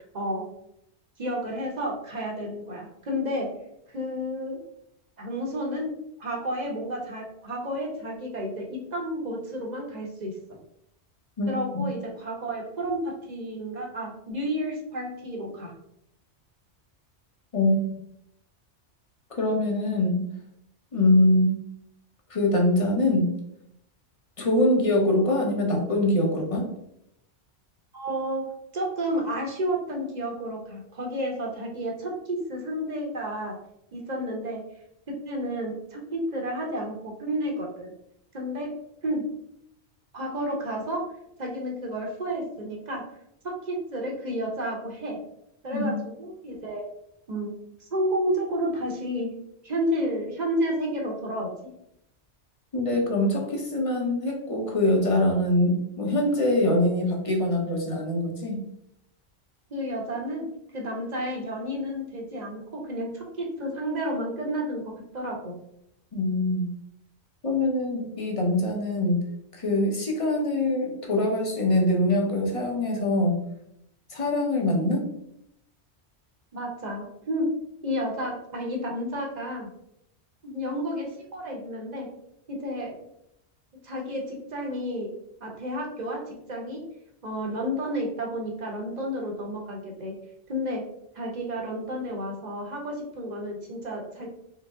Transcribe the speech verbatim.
어, 기억을 해서 가야 되는 거야. 근데 그 장소는 과거에 뭔가 자, 과거에 자기가 이제 있던 곳으로만 갈 수 있어. 그러고 음. 이제 과거에 프롬 파티인가? 아, 뉴 이어스 파티로 가. 어, 그러면은, 음, 그 남자는 좋은 기억으로 가? 아니면 나쁜 기억으로 가? 어, 조금 아쉬웠던 기억으로 가. 거기에서 자기의 첫 키스 상대가 있었는데, 그때는 첫 키스를 하지 않고 끝내거든. 근데, 과거로 가서 자기는 그걸 후회했으니까 첫 키스를 그 여자하고 해. 음. 그래가지고 이제, 음, 성공적으로 다시 현실, 현재 세계로 돌아오지. 근데 그럼 첫 키스만 했고 그 여자랑은 뭐 현재 연인이 바뀌거나 그러진 않은 거지? 그 여자는 그 남자의 연인은 되지 않고 그냥 첫 키스 상대로만 끝나는 것 같더라고. 음. 그러면은 이 남자는 그 시간을 돌아갈 수 있는 능력을 사용해서 사랑을 만나? 맞아. 음, 이 여자, 아, 이 남자가 영국의 시골에 있는데 이제 자기의 직장이, 아, 대학교와 직장이 어, 런던에 있다 보니까 런던으로 넘어가게 돼. 근데 자기가 런던에 와서 하고 싶은 거는 진짜 자,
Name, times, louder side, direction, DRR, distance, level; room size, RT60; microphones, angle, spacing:
voice 1, 0.1-0.5 1.2-3.5 3.9-4.6 5.2-5.9 6.2-10.6 11.5-15.7 27.9-28.4 28.7-33.6 33.9-34.6 35.1-37.9 38.3-38.7 39.0-39.2 40.1-41.0 41.4-43.0 43.4-45.2 45.6-46.9 47.3-47.5 47.9-49.3 49.6-51.5 59.7-60.4 60.7-64.8 65.1-65.6 76.5-77.5 77.8-79.7 80.4-82.1 82.5-83.0 83.8-85.1 85.4-86.8 87.2-90.1 90.5-90.8 91.1-94.3, equal, 45° right, 0 dB, 0.8 m, -31 dB
voice 2, 11.4-11.9 17.5-17.9 19.3-20.3 20.9-21.6 22.3-23.3 24.4-26.7 45.7-45.9 52.7-58.6 66.1-66.7 67.4-69.2 69.5-73.3 74.1-75.1, left 1 dB, 35° left, 0 dB, 0.8 m, -23 dB
4.6 x 2.0 x 3.6 m, 0.77 s
omnidirectional pair, 1.2 m